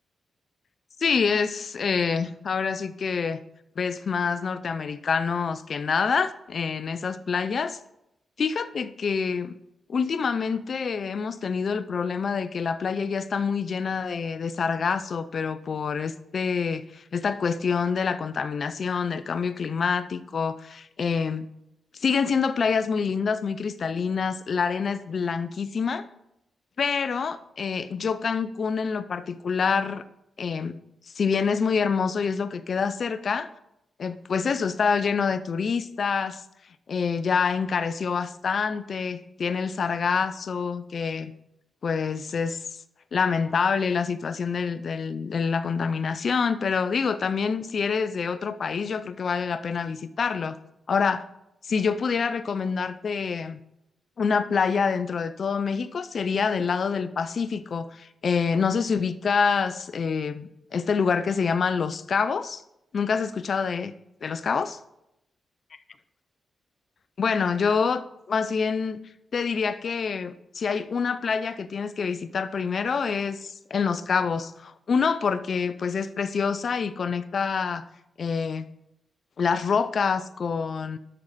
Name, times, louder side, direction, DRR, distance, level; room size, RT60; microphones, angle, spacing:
voice 1, 1.0-3.4 3.8-7.8 8.4-9.6 9.9-21.5 22.0-26.1 26.8-30.0 30.4-30.8 31.1-33.5 34.0-36.4 36.9-41.3 41.8-42.6 43.1-50.6 50.9-51.2 51.7-53.6 54.2-62.6 62.9-63.9 64.2-64.8 67.2-69.0 69.3-77.8 78.2-78.6 79.4-81.0, left 5 dB, 60° left, 14 dB, 0.6 m, -26 dB
12.0 x 6.5 x 4.2 m, 0.83 s
supercardioid pair, 50°, 0 cm